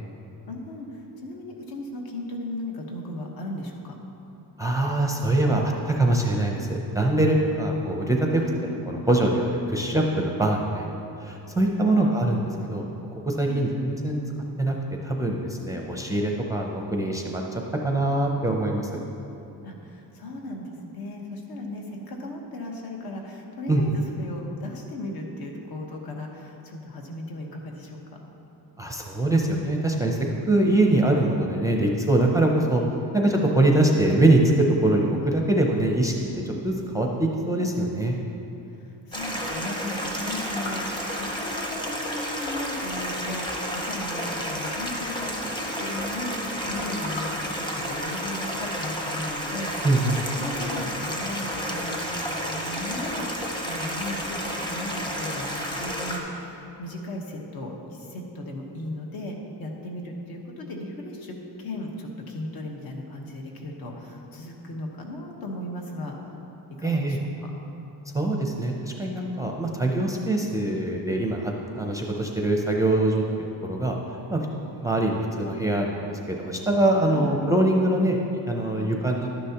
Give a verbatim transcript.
あの、ちなみにうちにその筋トレの何か道具はあるんでしょうか？ああ、そういえばあったかもしれないです。ダンベルとか、こう腕立て伏せのこの補助によるプッシュアップのバーみたいな、そういったものがあるんですけど、ここ最近全然使ってなくて、多分ですね、押し入れとか奥にしまっちゃったかなって思います。あ、そうなんですね。そしたらね、せっかく持ってらっしゃるから、とりうん。あえずそれを出してみるっていう行動から、ちょっと始めてはいかがでしょうか？あ、そうですよね。確かにせっかく家にあるものでね、できそうだからこそ、なんかちょっと掘り出して目につくところに置くだけでもね、意識ってちょっとずつ変わっていきそうですよね。そうですね。その自分のその体のこう形になっているものを手に取られたり、手に取られたりっていう風に、まあ、意識していくことで自分がわかるかなと思うので、うんうん。そうすればですね、あの、何も、えー気にする必要がなくて、本当に短いセットをいちセットでもいいので、やってみるっていうことでリフレッシュ兼ちょっと筋トレみたいな感じでできると続くのかなと思いますが、いかがでええええ。しょうか？そうですね。確かになんか、まあ、作業スペースで今、はあの、仕事してる作業所っていうところが、まあ、ふまあ、ある意味普通の部屋なんですけれども、下があの、フローリングのね、いあの、床に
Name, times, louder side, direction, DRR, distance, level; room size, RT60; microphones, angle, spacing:
voice 1, 0.5-3.9 8.4-8.7 11.9-12.5 13.5-13.8 19.6-28.0 38.8-40.9 41.2-49.9 50.4-66.1 66.8-67.5 77.1-77.5, left 1 dB, 65° left, 0 dB, 1.3 m, -36 dB
voice 2, 4.6-10.9 11.2-12.9 13.3-14.2 14.6-14.8 15.0-17.4 17.8-18.9 23.7-23.8 28.8-30.2 30.5-32.8 33.1-36.1 36.4-38.2 49.8-50.2 66.8-67.2 68.1-73.2 73.6-74.0 74.3-74.5 74.7-78.2 78.5-79.3, right 1 dB, 10° right, 0 dB, 0.5 m, -23 dB
Stream, 39.1-56.2, equal, 10° left, 0.8 m, -31 dB
12.0 x 9.8 x 2.9 m, 2.9 s
wide cardioid pair, 175°, 39 cm